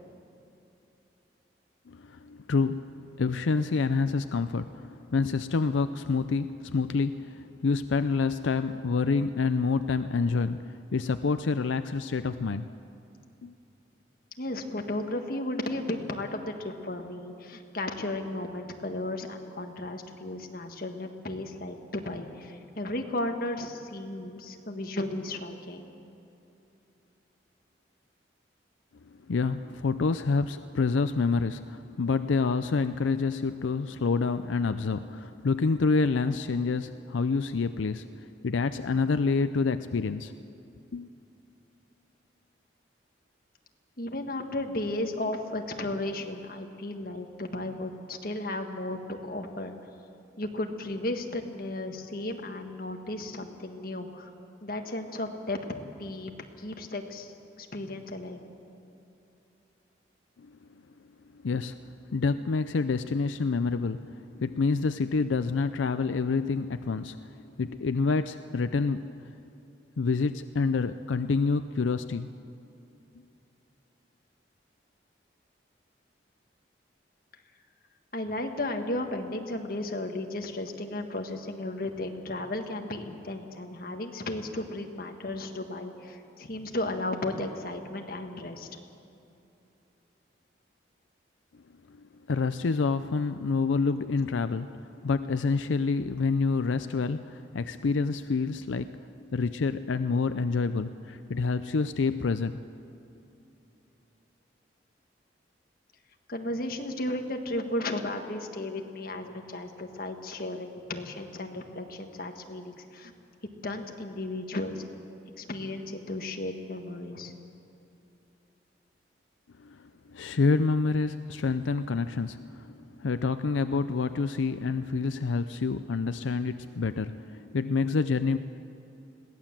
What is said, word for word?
True, efficiency enhances comfort. When system works smoothly, smoothly, you spend less time worrying and more time enjoying. It supports a relaxed state of mind. Yes, photography would be a big part of the trip for me. Capturing moments, colors, and contrast feels natural in a place like Dubai. Every corner seems visually striking. Yeah, photos helps preserve memories, but they also encourages you to slow down and observe. Looking through a lens changes how you see a place. It adds another layer to the experience. Even after days of exploration, I feel like Dubai would still have more to offer. You could revisit the uh, same and notice something new. That sense of depth deep keeps the ex- experience alive. Yes, depth makes a destination memorable. It means the city does not travel everything at once. It invites return visits and uh, continued curiosity. I like the idea of ending some days early, just resting and processing everything. Travel can be intense, and having space to breathe matters. Dubai seems to allow both excitement and rest. Rest is often overlooked in travel, but essentially, when you rest well, experience feels like richer and more enjoyable. It helps you stay present. Conversations during the trip would probably stay with me as much as the sights, sharing impressions and reflections adds meanings. It turns individuals' experience into shared memories. Shared memories strengthen connections. Uh, talking about what you see and feels helps you understand it better. It makes the journey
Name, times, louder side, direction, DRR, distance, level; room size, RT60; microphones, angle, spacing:
voice 1, 1.9-2.9 3.1-12.7 13.4-13.5 29.3-40.3 40.9-41.1 60.4-60.5 61.4-69.3 70.0-72.3 92.3-99.0 99.3-102.6 119.6-128.4, left 4 dB, 90° left, 11 dB, 0.5 m, -28 dB
voice 2, 14.4-25.9 44.0-49.7 50.4-54.3 54.6-55.6 56.0-56.3 56.6-57.3 57.6-58.4 78.1-88.7 106.3-113.1 113.6-114.8 115.4-117.3, left 1 dB, 50° left, 4 dB, 1.6 m, -34 dB
21.5 x 16.5 x 7.4 m, 2.8 s
head